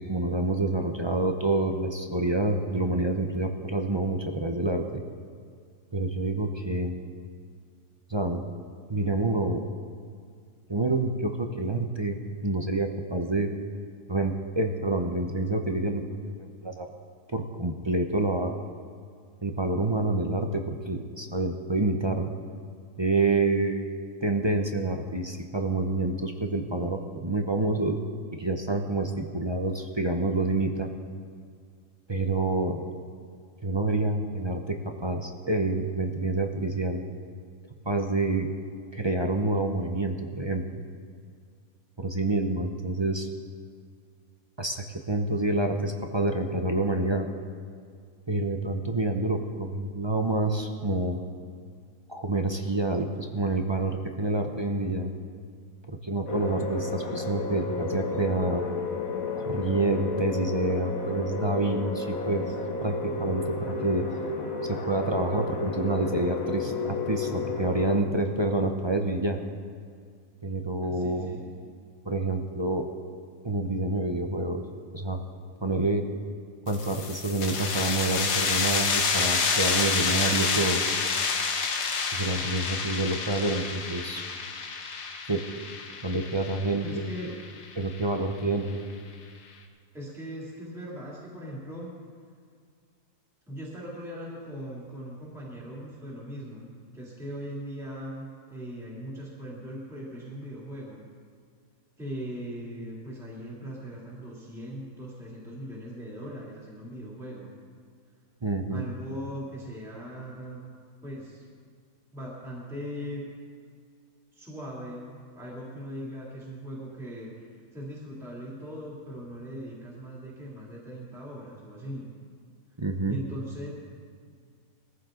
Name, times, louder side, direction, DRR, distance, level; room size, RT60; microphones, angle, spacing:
voice 1, 0.0-5.0 5.9-7.0 8.1-8.4 8.9-9.6 10.7-13.5 14.1-16.9 17.3-18.5 19.4-22.3 23.0-23.9 24.2-28.0 28.4-30.9 32.1-32.8 33.6-37.0 37.8-38.5 38.9-40.8 42.0-43.3 44.6-47.3 48.3-51.2 52.1-55.1 55.9-58.6 59.3-62.5 62.8-64.0 64.7-69.4 70.4-71.3 72.0-72.9 73.4-74.6 74.9-75.2 75.6-76.0 76.7-80.8 82.1-84.2 85.2-85.4 86.0-87.1 87.8-88.8 108.4-108.9 122.8-123.2, right 2 dB, 25° right, 4 dB, 0.6 m, -28 dB
sound 1, 56.3-68.0, left 3 dB, 55° left, 1.7 m, -32 dB
voice 2, 70.8-71.4 86.8-87.3 89.9-91.9 93.5-101.1 102.0-107.6 108.7-110.6 111.0-111.4 112.1-113.3 114.3-117.4 117.7-122.1 123.1-123.7, equal, ahead, -6 dB, 2.8 m, -39 dB
sound 2, 76.7-88.0, left 5 dB, 80° left, 1.8 m, -29 dB
21.0 x 14.5 x 3.9 m, 2.1 s
omnidirectional pair, 1.7 m